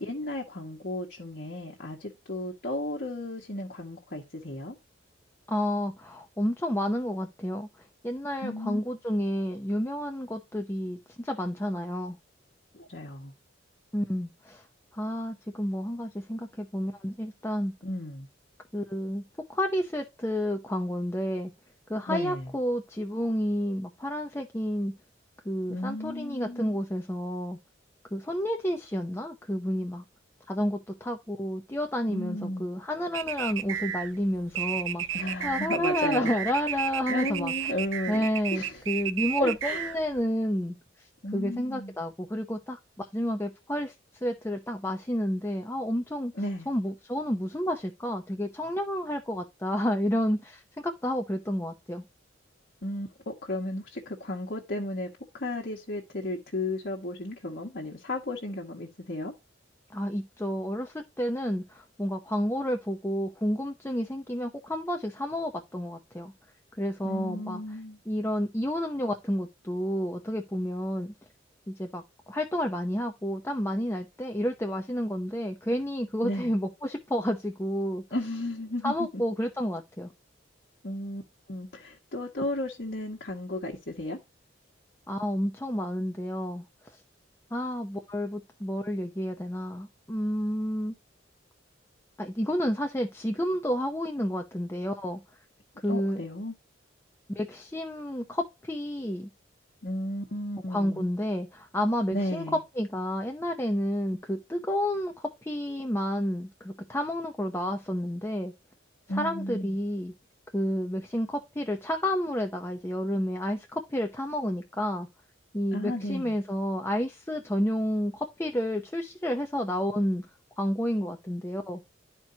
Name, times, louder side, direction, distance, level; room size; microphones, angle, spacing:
voice 1, 0.0-4.7 8.4-8.8 12.7-13.3 17.8-18.3 22.1-22.5 25.7-26.7 32.1-32.7 35.1-36.3 37.1-38.7 39.4-39.9 41.2-41.9 46.4-46.7 52.8-55.1 55.3-59.3 67.0-68.0 76.2-76.5 78.1-78.9 80.8-81.2 81.5-84.2 95.9-96.5 99.8-101.0 102.1-102.6 109.1-109.8 115.7-116.4, left 1 dB, 55° left, 1.6 m, -34 dB
voice 2, 5.5-7.7 8.0-12.2 13.9-14.6 14.9-17.7 18.7-19.2 19.5-21.5 21.9-24.9 25.4-27.6 28.1-30.0 30.5-37.7 38.1-43.9 44.2-46.3 46.7-50.6 51.0-52.0 59.9-66.3 66.8-67.6 68.1-71.1 71.7-72.0 72.3-78.0 78.8-80.1 85.1-87.0 87.5-90.9 92.2-95.2 95.8-96.2 97.4-99.3 100.7-102.4 102.7-108.5 109.1-110.1 110.5-115.1 115.5-120.3 120.6-121.8, equal, 15° left, 0.8 m, -30 dB
sound 1, 33.1-40.2, right 9 dB, 80° right, 0.5 m, -33 dB
12.0 x 4.5 x 2.9 m
head